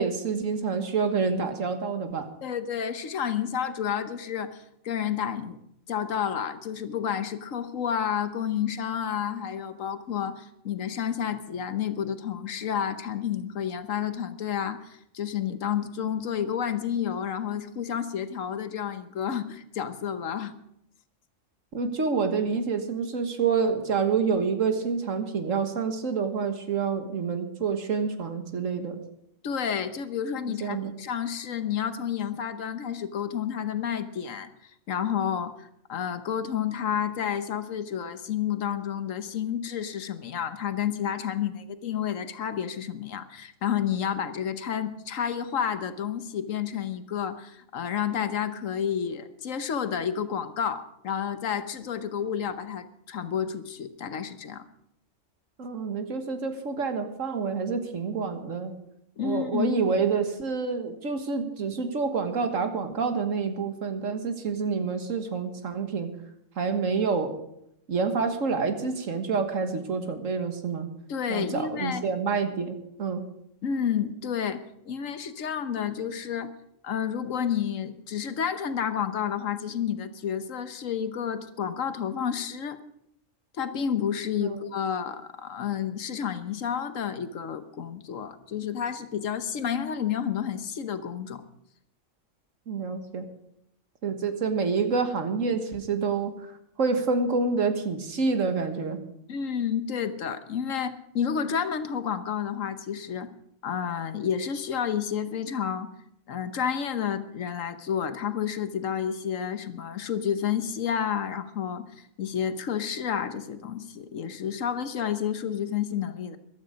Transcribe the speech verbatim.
也是经常需要跟人打交道的吧？对对，市场营销主要就是跟人打交道了，就是不管是客户啊、供应商啊，还有包括你的上下级啊、内部的同事啊、产品和研发的团队啊，就是你当中做一个万金油，然后互相协调的这样一个角色吧。呃，就我的理解，是不是说，假如有一个新产品要上市的话，需要你们做宣传之类的，对，就比如说你产品是这样的？上市，你要从研发端开始沟通它的卖点，然后呃沟通它在消费者心目当中的心智是什么样，它跟其他产品的一个定位的差别是什么样，然后你要把这个差差异化的东西变成一个呃让大家可以接受的一个广告，然后再制作这个物料把它传播出去，大概是这样。嗯，那就是这覆盖的范围还是挺广的。我我以嗯。为的是，就是只是做广告、打广告的那一部分，但是其实你们是从产品还没有研发出来之前就要开始做准备了，是吗？要对，因为找一些卖点。嗯嗯，对，因为是这样的，就是，呃，如果你只是单纯打广告的话，其实你的角色是一个广告投放师，它并不是一个，嗯嗯、市场营销的一个工作，就是它是比较细嘛，因为它里面有很多很细的工种。嗯，了解。这这这每一个行业其实都会分工的挺细的感觉。嗯，对的，因为你如果专门投广告的话，其实呃也是需要一些非常呃专业的人来做，它会涉及到一些什么数据分析啊，然后一些测试啊这些东西，也是稍微需要一些数据分析能力的。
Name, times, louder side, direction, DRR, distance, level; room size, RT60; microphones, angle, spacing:
voice 1, 0.0-2.3 21.7-29.0 30.6-30.9 55.6-58.7 59.2-66.1 66.6-67.3 67.9-70.9 71.3-73.2 84.4-84.6 92.7-93.3 94.0-96.5 96.8-99.0, right 5 dB, 75° right, 7 dB, 1.9 m, -28 dB
voice 2, 2.4-5.6 5.9-20.5 29.4-34.5 34.9-54.7 59.2-59.7 71.1-72.1 73.6-76.5 76.8-82.8 83.6-91.4 99.3-103.3 103.6-105.9 106.3-111.9 112.2-116.4, left 8 dB, 80° left, 11 dB, 1.4 m, -30 dB
15.0 x 12.5 x 5.2 m, 0.76 s
omnidirectional pair, 1.3 m